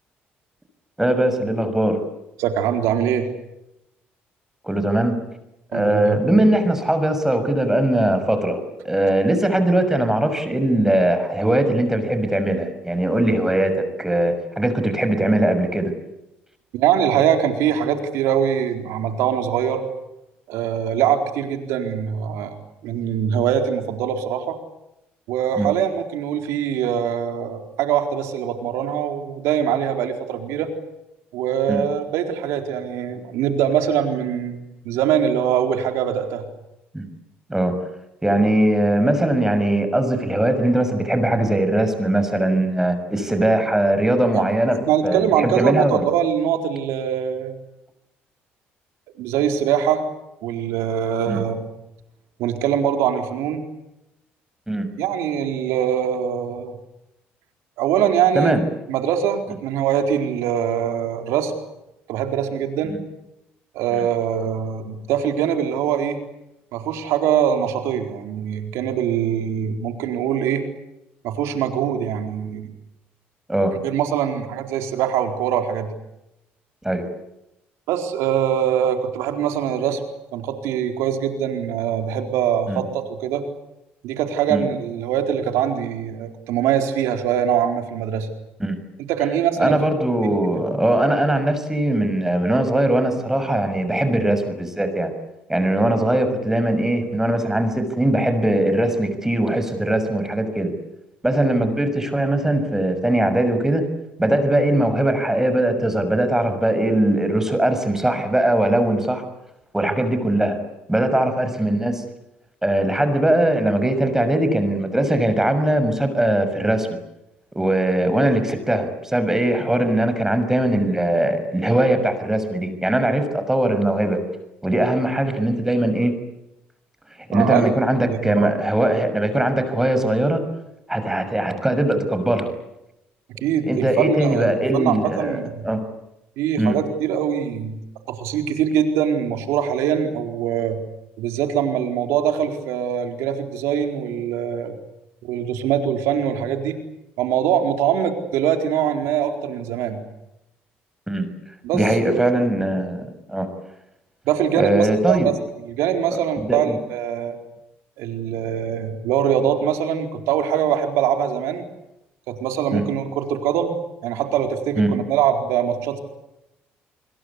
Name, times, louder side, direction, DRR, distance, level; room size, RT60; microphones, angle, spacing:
voice 1, 1.0-2.0 4.6-5.2 5.7-15.9 25.6-25.7 31.7-31.8 36.9-37.0 37.5-37.7 38.2-46.1 51.3-51.4 54.7-54.9 58.3-58.6 62.9-63.0 63.9-64.0 73.5-73.8 76.8-77.1 82.7-82.8 84.5-84.6 88.6-88.8 89.6-95.1 95.5-100.7 101.2-103.8 104.2-109.2 109.7-110.6 110.9-112.0 112.6-116.9 117.5-124.2 124.6-126.1 127.3-130.4 130.9-132.5 133.6-135.8 136.6-136.8 151.1-151.3 151.7-153.5 154.6-155.3 156.4-156.8 162.7-162.9 164.8-165.0, right 1 dB, 10° right, 8 dB, 6.3 m, -20 dB
voice 2, 2.4-3.3 5.7-6.2 16.7-19.8 20.5-22.6 22.8-24.6 25.3-30.7 31.3-34.6 34.8-36.4 44.3-44.4 44.9-47.5 49.2-50.0 50.4-51.5 52.4-53.6 55.0-56.7 57.8-58.6 58.9-61.5 62.1-62.9 63.7-66.2 66.7-70.6 71.2-72.7 73.8-75.9 77.9-80.0 80.3-83.4 84.0-88.3 89.1-89.8 127.3-127.7 128.0-128.5 133.4-135.6 136.4-137.8 138.1-140.8 141.2-144.7 145.2-146.8 147.2-150.0 151.6-151.8 152.1-152.5 154.3-155.3 155.6-157.3 158.0-161.6 162.3-163.7 164.0-166.0, right 9 dB, 80° right, 6 dB, 4.3 m, -22 dB
29.0 x 22.0 x 8.4 m, 0.88 s
supercardioid pair, 75°, 5 cm